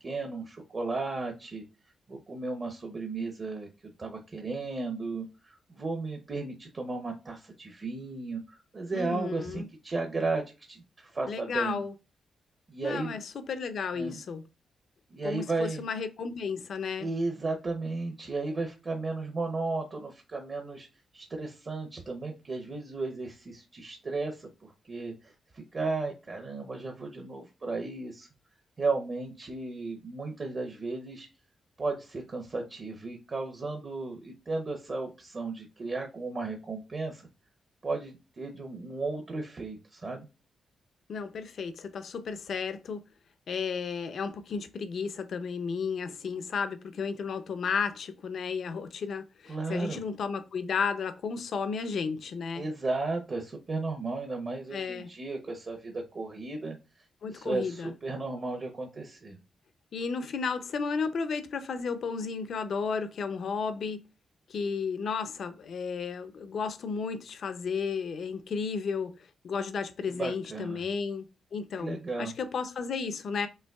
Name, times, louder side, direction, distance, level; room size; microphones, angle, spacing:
voice 1, 0.0-1.6 2.1-11.8 12.7-13.2 13.9-14.2 15.1-15.8 17.0-20.9 21.1-28.3 28.8-31.3 31.8-37.3 37.8-40.3 49.5-50.0 52.5-56.8 57.3-59.4 70.1-70.8 71.8-72.3, right 3 dB, 35° right, 0.7 m, -34 dB
voice 2, 8.9-9.7 11.3-11.9 12.8-14.4 15.2-17.1 41.1-43.0 43.5-52.7 54.7-55.1 57.2-57.9 59.9-64.0 64.5-73.5, left 5 dB, 60° left, 0.5 m, -33 dB
5.4 x 3.0 x 2.3 m
wide cardioid pair, 130°, 0 cm